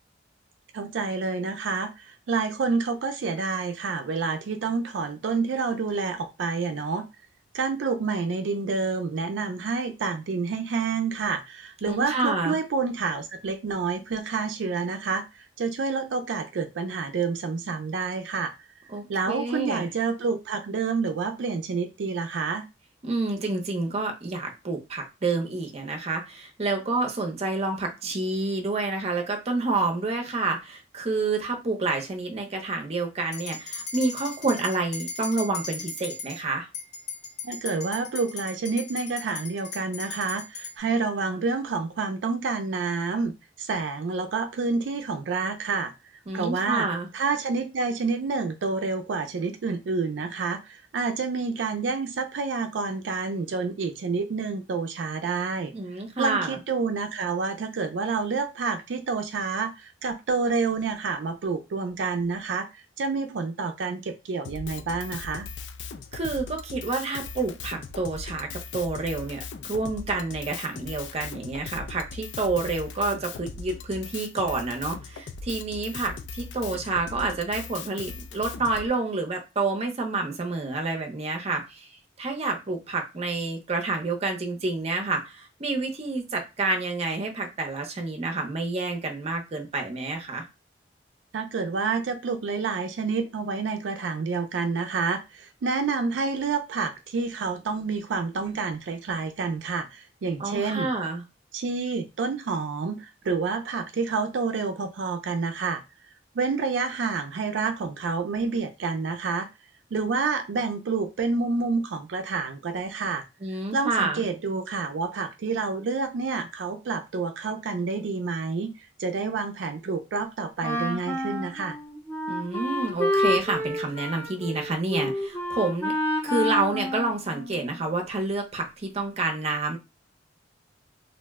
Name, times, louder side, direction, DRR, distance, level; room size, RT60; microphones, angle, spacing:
voice 1, 0.7-7.1 7.5-18.5 19.1-22.7 37.4-43.3 43.6-45.9 46.3-46.9 47.1-55.7 56.2-65.5 91.3-100.9 101.5-105.8 106.3-109.5 109.9-113.2 113.7-121.8, right 4 dB, 80° right, 6 dB, 0.4 m, -28 dB
voice 2, 11.8-12.6 18.9-19.9 23.0-36.7 46.3-47.1 55.7-56.6 66.1-81.9 82.2-90.4 100.4-101.2 113.4-114.2 122.3-125.9 126.2-129.8, right 3 dB, 35° right, 3 dB, 0.6 m, -28 dB
sound 1, 33.3-36.4 36.7-40.7, left 4 dB, 60° left, 1.3 m, -37 dB
Drum kit, 64.4-78.9, left 5 dB, 75° left, 0.4 m, -39 dB
Wind instrument woodwind instrument, 120.6-127.8, left 1 dB, 10° left, 0.7 m, -29 dB
2.5 x 2.1 x 3.4 m, 0.26 s
head